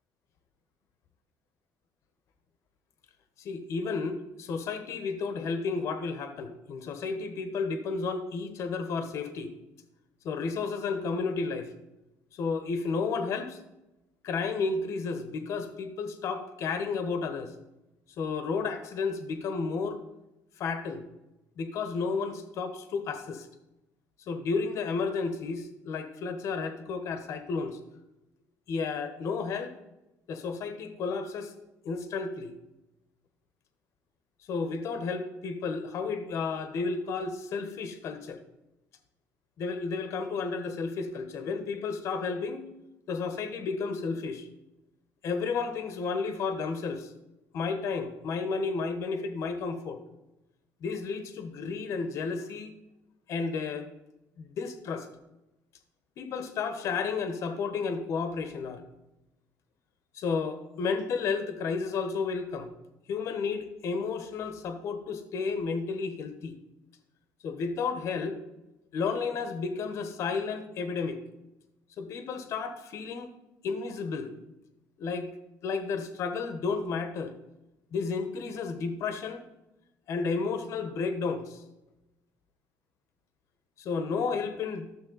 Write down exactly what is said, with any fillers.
See, even society without helping, what will happen? In society, people depends on each other for safety. So resources and community life. So if no one helps, crime increases because people stop caring about others. So road accidents become more fatal because no one stops to assist. So during the emergencies like floods or earthquake or cyclones, yeah, no help, the society collapses instantly. So without help, people how it uh, they will call selfish culture. They will they will come to under the selfish culture. When people stop helping, the society becomes selfish. Everyone thinks only for themselves. My time, my money, my benefit, my comfort. This leads to greed and jealousy and uh, distrust. People stop sharing and supporting and cooperation are. So mental health crisis also will come. Human need emotional support to stay mentally healthy. So without help, loneliness becomes a silent epidemic. So people start feeling invisible, like like their struggle don't matter. This increases depression and emotional breakdowns. So no help in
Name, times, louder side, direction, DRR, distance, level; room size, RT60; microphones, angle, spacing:
voice 1, 3.4-9.5 10.2-11.7 12.3-13.6 14.2-17.5 18.2-20.0 20.6-21.0 21.6-23.5 24.3-27.8 28.7-29.7 30.3-31.5 31.8-32.5 34.5-38.4 39.6-42.6 43.1-44.5 45.2-47.1 47.5-50.0 50.8-52.7 53.3-53.9 54.4-55.1 56.2-58.8 60.1-62.7 63.1-66.6 67.4-68.4 68.9-71.2 72.0-73.3 73.6-74.3 75.0-75.3 75.6-77.3 77.9-79.4 80.1-81.6 83.8-84.9, left 4 dB, 50° left, 8 dB, 1.0 m, -32 dB
12.5 x 7.0 x 3.9 m, 0.98 s
cardioid pair, 160°, 6 cm